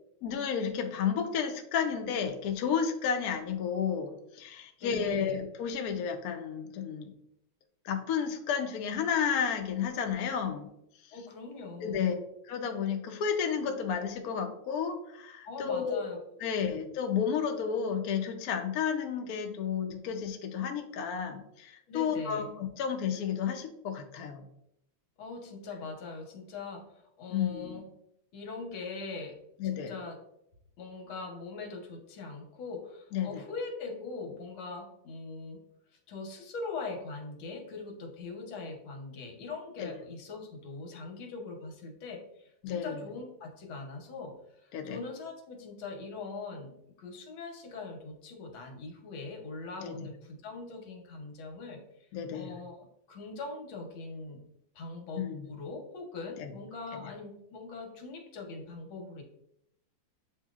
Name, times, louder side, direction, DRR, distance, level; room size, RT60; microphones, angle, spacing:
voice 1, 0.2-7.1 7.8-10.7 11.8-12.1 12.5-16.0 16.4-24.5 27.3-27.8 29.6-29.9 33.1-33.4 39.8-39.9 42.6-43.0 44.7-45.0 49.8-49.9 52.1-52.6 55.1-55.5 56.4-56.5, left 7 dB, 85° left, 4 dB, 0.8 m, -32 dB
voice 2, 4.8-5.4 11.1-12.2 15.4-16.2 21.9-22.5 25.2-26.9 27.2-27.9 28.3-29.4 29.6-30.1 30.8-35.6 36.1-46.7 47.0-51.8 52.3-54.4 54.7-59.2, left 3 dB, 70° left, 2 dB, 1.7 m, -41 dB
7.8 x 2.8 x 2.4 m, 0.77 s
omnidirectional pair, 2.3 m